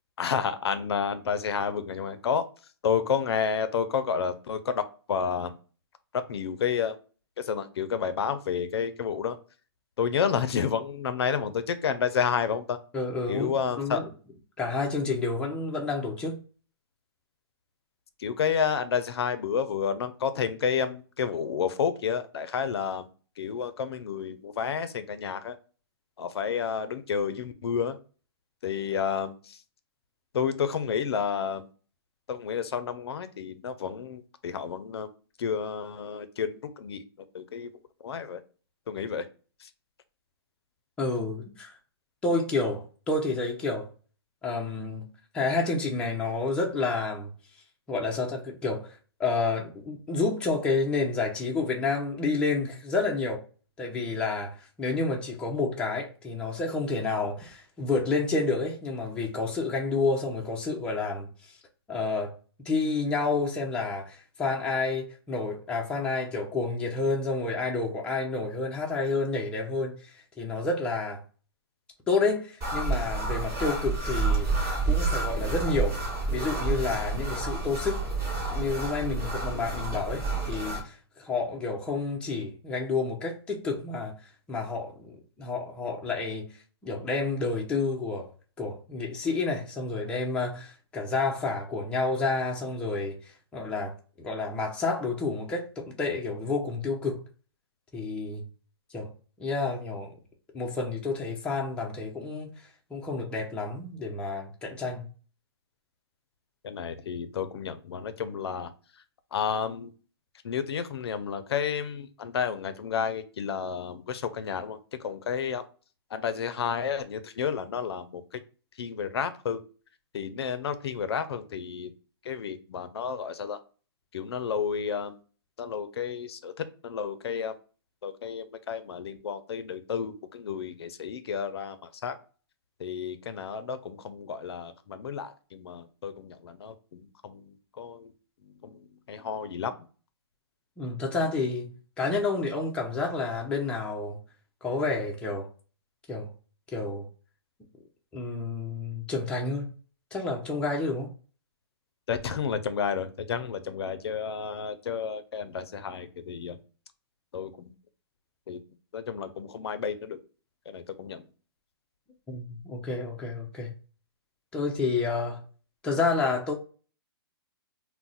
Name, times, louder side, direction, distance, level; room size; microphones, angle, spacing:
voice 1, 0.2-2.5 2.8-5.6 6.1-7.0 7.4-9.4 10.0-12.8 13.3-14.0 18.2-23.1 23.4-25.6 26.2-28.0 28.6-29.6 30.3-31.7 32.3-35.1 35.4-37.0 37.3-37.7 38.0-38.4 38.9-39.3 39.6-39.7 106.6-108.7 109.3-109.9 110.4-115.6 116.1-118.2 118.8-119.6 120.1-121.9 122.2-123.6 124.1-125.2 125.6-127.6 128.0-131.8 132.0-132.2 132.8-138.1 138.6-139.7 152.1-156.6 157.3-157.7 158.5-158.6 158.9-160.2 160.7-161.2, left 7 dB, 75° left, 0.4 m, -30 dB
voice 2, 12.9-14.1 14.6-16.4 41.0-41.7 42.2-43.9 44.4-45.1 45.3-47.3 47.9-53.4 53.8-61.3 61.9-62.3 62.7-71.2 72.1-74.5 74.8-76.0 76.3-78.0 78.5-84.1 84.5-86.5 86.8-88.3 88.6-93.2 93.5-97.2 97.9-98.4 98.9-99.1 99.4-100.1 100.5-102.6 102.9-105.1 140.8-144.2 144.6-145.5 146.1-146.3 146.7-147.1 148.1-149.7 150.1-151.1 162.3-163.7 164.5-165.4 165.8-166.5, left 3 dB, 10° left, 0.4 m, -29 dB
sound 1, 72.6-80.8, right 3 dB, 20° right, 1.2 m, -29 dB
2.3 x 2.0 x 3.8 m
hypercardioid pair, 150°, 13 cm